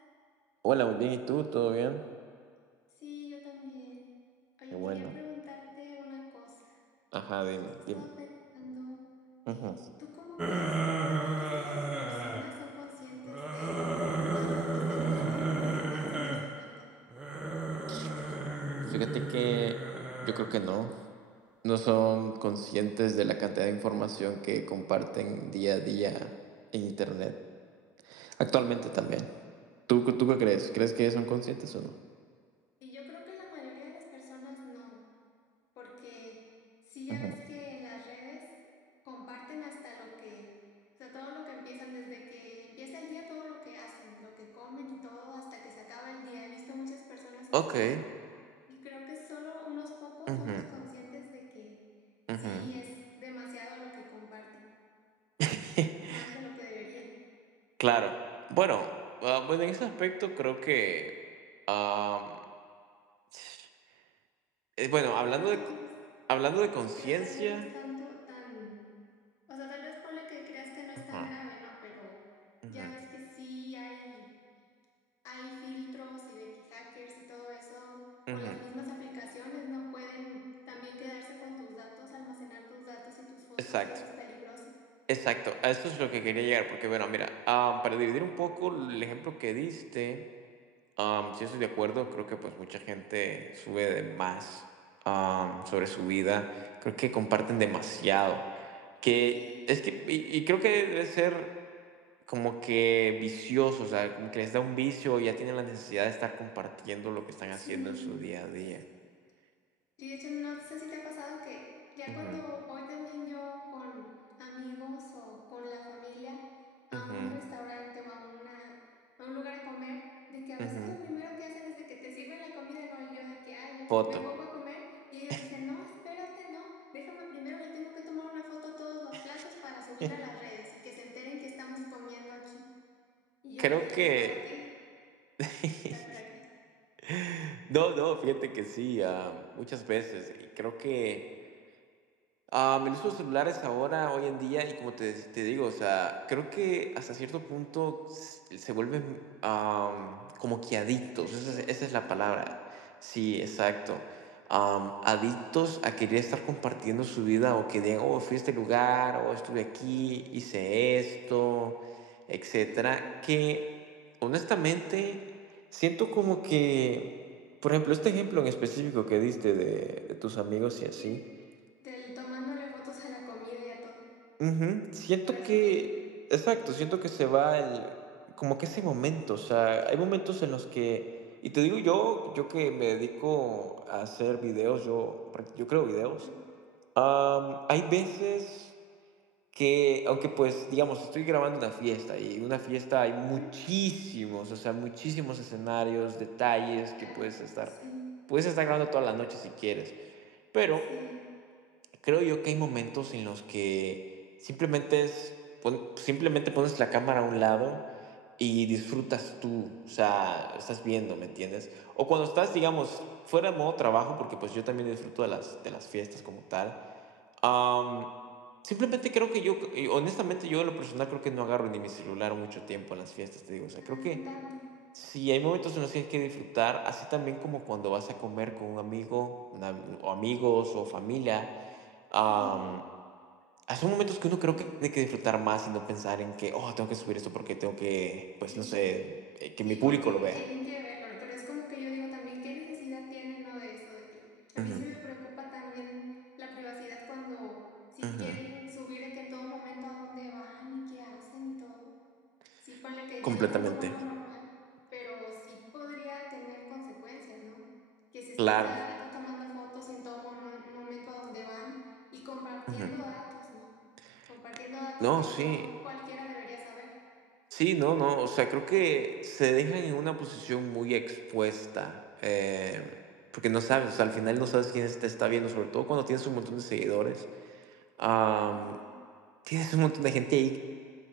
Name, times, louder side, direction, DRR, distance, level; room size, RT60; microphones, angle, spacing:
voice 1, 0.6-2.0 4.7-5.1 7.1-8.1 9.5-9.8 15.1-15.3 17.9-18.1 18.9-19.8 20.2-20.9 21.6-26.3 26.7-27.4 28.1-29.3 29.9-31.9 37.1-37.3 47.5-48.0 50.3-50.6 52.3-52.7 55.4-56.4 57.8-58.1 58.5-58.9 59.2-61.1 61.7-62.4 63.3-63.7 64.8-65.6 66.3-67.7 71.1-71.3 72.6-72.9 78.3-78.6 83.6-83.9 85.1-90.2 91.0-94.6 95.1-98.7 99.0-99.4 99.7-101.5 102.3-108.8 112.1-112.4 116.9-117.3 120.6-120.9 123.9-124.2 125.3-125.4 130.0-130.1 133.6-134.3 135.4-135.9 137.0-141.2 142.5-154.0 154.5-161.7 162.3-163.6 164.2-165.2 165.7-167.0 167.6-171.2 174.4-175.9 176.3-177.9 178.4-181.0 181.4-186.2 187.0-188.7 189.6-197.7 198.3-199.9 200.5-200.9 202.0-204.0 204.4-205.3 205.6-207.8 208.4-213.0 213.3-216.7 217.4-218.1 218.6-224.2 225.0-231.5 232.1-232.8 233.7-239.1 239.4-240.4 244.6-244.8 248.0-248.4 253.2-253.9 258.4-258.7 262.7-262.9 264.1-264.2 265.0-265.6 267.5-272.9 273.3-277.2 278.0-278.8 279.5-280.6, right 11 dB, 70° right, 11 dB, 0.4 m, -30 dB
voice 2, 3.0-4.0 4.6-6.8 7.9-8.3 8.5-9.1 9.5-9.7 10.0-10.8 11.2-13.8 14.3-16.9 32.8-35.0 35.8-36.4 36.9-38.4 39.0-40.5 41.0-47.8 48.7-51.8 52.4-54.7 56.1-57.1 65.3-65.9 67.0-68.7 69.5-72.2 72.7-74.3 75.2-78.0 78.3-84.7 99.3-99.6 99.9-100.0 107.5-108.2 108.6-108.7 110.0-111.6 112.0-114.1 114.4-116.4 116.9-118.8 119.2-120.0 120.3-132.7 133.4-134.7 135.9-136.4 151.2-152.4 159.9-160.3 162.6-163.0 171.0-171.1 171.8-174.1 175.2-175.8 186.2-186.3 193.4-193.5 197.0-197.3 197.6-198.1 200.9-201.2 223.8-224.7 232.3-232.6 234.5-234.6 238.5-238.9 239.6-247.6 247.9-252.0 252.6-254.5 254.9-257.6 258.1-261.8 262.1-263.7 264.3-266.9 278.3-278.9, left 3 dB, 50° left, 0 dB, 1.2 m, -44 dB
sound 1, 10.4-12.4 13.3-16.4 17.1-20.6, right 2 dB, 15° right, 0.6 m, -33 dB
7.6 x 4.7 x 4.9 m, 2.2 s
cardioid pair, 165°, 7 cm